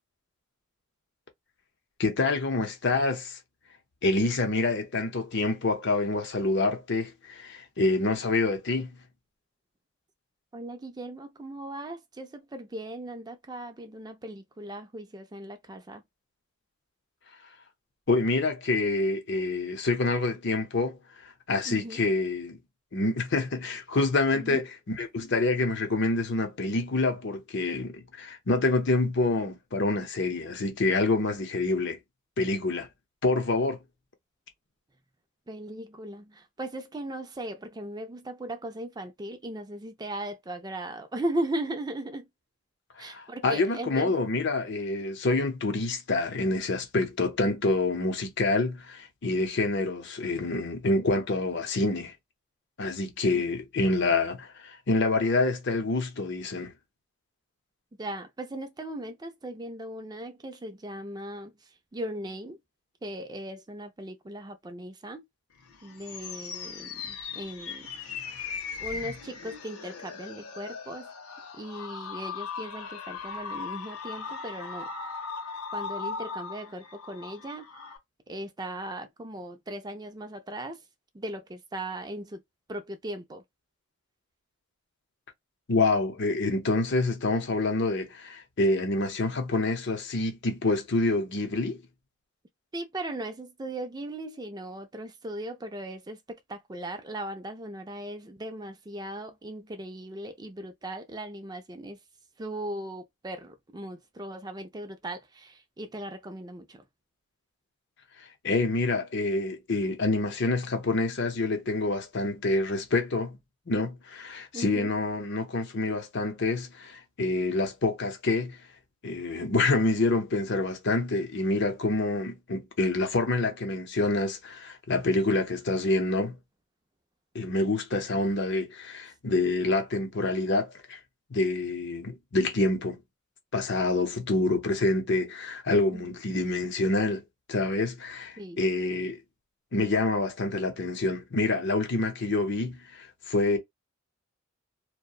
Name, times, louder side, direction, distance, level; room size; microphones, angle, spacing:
voice 1, 2.0-3.4 4.0-8.9 18.1-21.0 21.5-22.6 22.9-24.6 25.0-32.0 32.4-32.9 33.2-33.8 43.0-52.1 52.8-56.7 85.7-91.8 108.4-113.4 113.7-118.6 119.0-126.4 127.3-131.0 131.3-133.0 133.5-137.2 137.5-139.2 139.7-143.6, left 2 dB, 50° left, 0.7 m, -27 dB
voice 2, 10.5-16.0 21.7-22.1 24.3-24.6 35.5-42.3 43.0-44.1 53.3-53.4 58.0-61.5 61.9-62.6 63.0-65.2 65.8-67.9 68.8-71.1 71.6-74.9 75.7-77.7 78.3-80.8 81.1-82.4 82.7-83.4 92.7-102.0 102.4-106.8 114.5-114.9 135.9-136.1 138.4-138.6, right 1 dB, 20° right, 0.4 m, -38 dB
sound 1, 65.6-78.0, left 5 dB, 85° left, 0.7 m, -38 dB
2.8 x 2.2 x 2.3 m
head